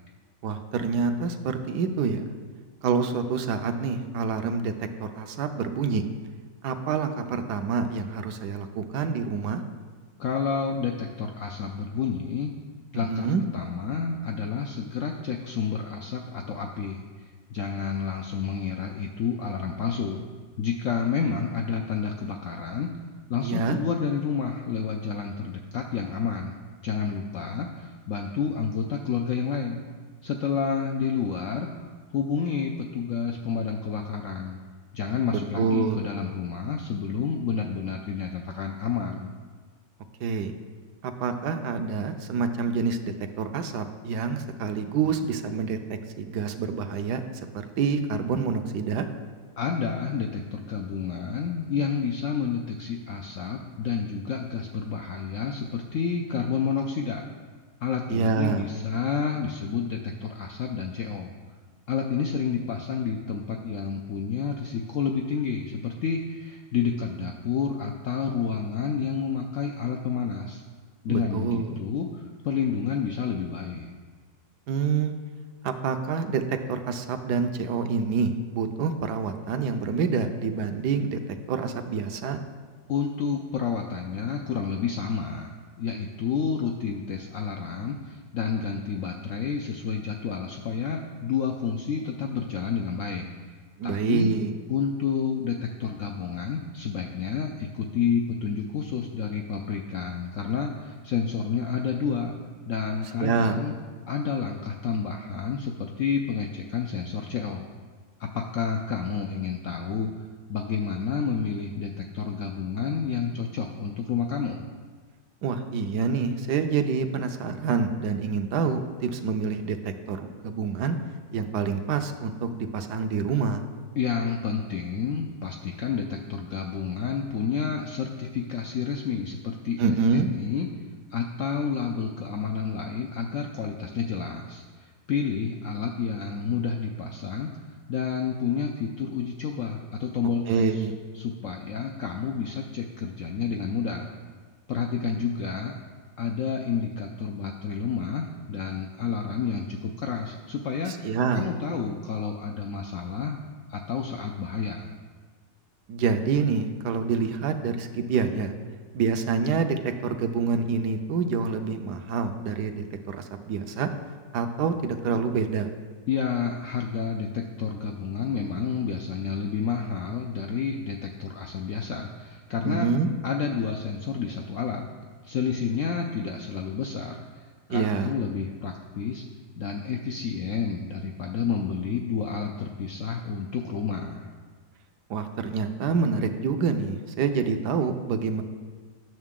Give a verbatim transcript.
Wah, ternyata seperti itu ya. Kalau suatu saat nih alarm detektor asap berbunyi, apa langkah pertama yang harus saya lakukan di rumah? Kalau detektor asap berbunyi, langkah Mm-mm. pertama adalah segera cek sumber asap atau api. Jangan langsung mengira itu alarm palsu. Jika memang ada tanda kebakaran, langsung Ya, keluar dari rumah lewat jalan terdekat yang aman. Jangan lupa bantu anggota keluarga yang lain. Setelah di luar, hubungi petugas pemadam kebakaran. Jangan masuk lagi ke betul. dalam rumah sebelum benar-benar dinyatakan aman. Oke. Apakah ada semacam jenis detektor asap yang sekaligus bisa mendeteksi gas berbahaya seperti karbon monoksida? Ada detektor gabungan yang bisa mendeteksi asap dan juga gas berbahaya seperti karbon monoksida. Alat ini Ya, bisa disebut detektor asap dan C O. Alat ini sering dipasang di tempat yang punya risiko lebih tinggi, seperti di dekat dapur atau ruangan yang memakai alat pemanas. Dengan betul. begitu, perlindungan bisa lebih baik. Hmm, apakah detektor asap dan C O ini butuh perawatan yang berbeda dibanding detektor asap biasa? Untuk perawatannya kurang lebih sama, yaitu rutin tes alarm dan ganti baterai sesuai jadwal supaya dua fungsi tetap berjalan dengan baik. Tapi Baik, untuk detektor gabungan sebaiknya ikuti petunjuk khusus dari pabrikan karena sensornya ada dua dan siap. kadang ada langkah tambahan seperti pengecekan sensor C O. Apakah kamu ingin tahu bagaimana memilih detektor gabungan yang cocok untuk rumah kamu? Wah, iya nih, saya jadi penasaran dan ingin tahu tips memilih detektor gabungan yang paling pas untuk dipasang di rumah. Yang penting, pastikan detektor gabungan punya sertifikasi resmi seperti N V I Mm-mm. atau label keamanan lain agar kualitasnya jelas. Pilih alat yang mudah dipasang dan punya fitur uji coba atau tombol Oke, tes supaya kamu bisa cek kerjanya dengan mudah. Perhatikan juga ada indikator baterai lemah dan alarm yang cukup keras supaya kamu siap. tahu kalau ada masalah atau saat bahaya. Jadi nih, kalau dilihat dari segi biaya, biasanya detektor gabungan ini tuh jauh lebih mahal dari detektor asap biasa atau tidak terlalu beda. Ya, harga detektor gabungan memang biasanya lebih mahal dari detektor asap biasa karena Hmm, ada dua sensor di satu alat. Selisihnya tidak selalu besar, kadang iya. lebih praktis dan efisien daripada membeli dua alat terpisah untuk rumah. Wah, ternyata menarik juga nih. Saya jadi tahu bagaimana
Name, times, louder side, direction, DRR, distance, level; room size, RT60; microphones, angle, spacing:
voice 1, 0.4-2.2 2.8-6.0 6.6-9.6 12.9-13.4 23.4-23.8 35.3-36.0 40.2-40.5 41.0-49.1 58.1-58.6 71.1-71.8 74.7-75.1 75.6-81.2 81.5-82.4 93.8-94.5 103.2-103.6 115.4-121.0 121.3-123.7 129.8-130.3 140.5-141.0 150.9-151.4 155.9-158.5 158.9-163.9 164.3-165.7 172.6-173.1 177.7-178.1 185.1-188.4, right 5 dB, 75° right, 8 dB, 1.1 m, -27 dB
voice 2, 10.2-12.5 12.9-13.3 13.5-20.2 20.6-23.0 23.3-26.6 26.8-29.8 30.2-34.6 34.9-39.3 49.6-57.3 57.8-61.3 61.9-70.6 71.0-73.9 82.9-85.5 85.8-93.6 93.8-94.4 94.7-102.4 102.7-103.7 104.1-107.7 108.2-114.6 124.0-129.8 130.1-130.7 131.1-137.5 137.9-140.8 141.1-144.1 144.7-145.8 146.2-153.4 153.7-154.9 166.1-172.9 173.2-174.9 175.2-179.2 179.6-184.3, left 6 dB, 85° left, 2 dB, 0.6 m, -30 dB
9.1 x 6.7 x 3.6 m, 1.5 s
omnidirectional pair, 1.9 m